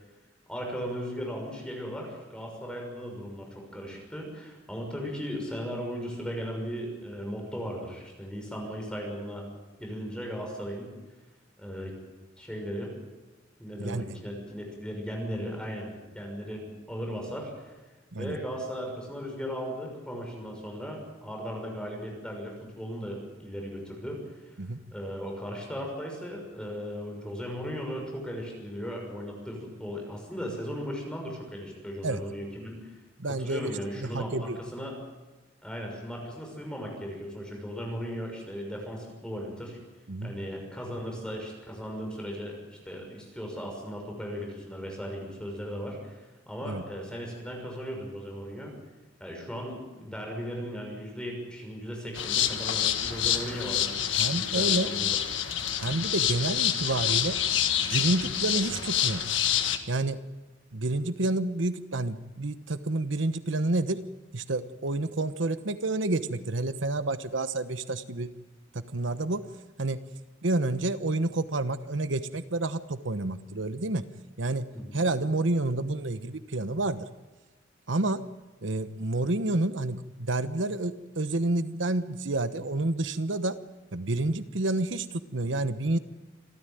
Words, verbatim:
Arkalarında rüzgar almış geliyorlar. Galatasaray'da da durumlar çok karışıktı. Ama tabii ki seneler boyunca süre gelen bir e, motto vardır. İşte Nisan-Mayıs aylarına girilince Galatasaray'ın e, şeyleri, ne demek, Yenleri. kinetlikleri, genleri, aynen genleri ağır basar. Ve Evet. Galatasaray arkasına rüzgar aldı kupa maçından sonra. Arda arda galibiyetlerle futbolunu da ileri götürdü. Hı hı. Ee, o karşı tarafta ise e, Jose Mourinho'nu çok eleştiriliyor. Oynattığı futbol. Aslında sezonun başından da çok eleştiriyor Jose Evet. Mourinho gibi. Bence Katılıyorum yani eleştiriyi hak şunun ediyor. arkasına aynen şunun arkasına sığmamak gerekiyor. Sonuçta Jose Mourinho işte defans futbol oynatır. Hı hı. Yani kazanırsa işte kazandığım sürece işte istiyorsa alsınlar topu eve götürsünler vesaire gibi sözleri de var. Ama Evet. e, sen eskiden kazanıyordun Jose Mourinho. Yani şu an derbilerin yani yüzde yetmişini, yüzde seksenini kazanan Jose Mourinho var Hem yani öyle Trabzonspor'da. hem de, de genel itibariyle birinci planı hiç tutmuyor. Yani birinci planı büyük, yani bir takımın birinci planı nedir? İşte oyunu kontrol etmek ve öne geçmektir. Hele Fenerbahçe, Galatasaray, Beşiktaş gibi takımlarda bu. Hani bir an önce oyunu koparmak, öne geçmek ve rahat top oynamaktır, öyle değil mi? Yani herhalde Mourinho'nun da bununla ilgili bir planı vardır. Ama e, Mourinho'nun hani derbiler ö- özelinden ziyade onun dışında da ya birinci planı hiç tutmuyor. Yani bin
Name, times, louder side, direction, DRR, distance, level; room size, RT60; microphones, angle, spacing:
voice 1, 0.5-9.5 9.8-10.9 11.6-11.9 12.4-12.9 13.6-15.9 16.1-17.8 18.2-24.2 24.9-32.9 33.4-34.9 35.6-39.8 40.2-48.7 49.2-53.9 54.3-55.2 74.7-75.0, equal, 5° left, 0 dB, 6.4 m, -37 dB
voice 2, 13.8-14.2 18.1-18.4 24.6-24.8 32.0-32.2 33.2-34.6 40.1-40.3 46.6-46.8 54.2-54.9 55.8-57.4 57.8-59.2 59.9-60.2 60.7-64.0 64.3-68.3 68.7-69.4 69.8-70.0 70.4-74.0 74.4-74.7 74.9-77.1 77.9-78.2 78.6-83.5 83.9-86.0, right 2 dB, 75° right, 12 dB, 1.1 m, -29 dB
sound 1, 52.1-59.8, left 10 dB, 75° left, 1.8 m, -27 dB
27.0 x 14.0 x 9.2 m, 1.2 s
head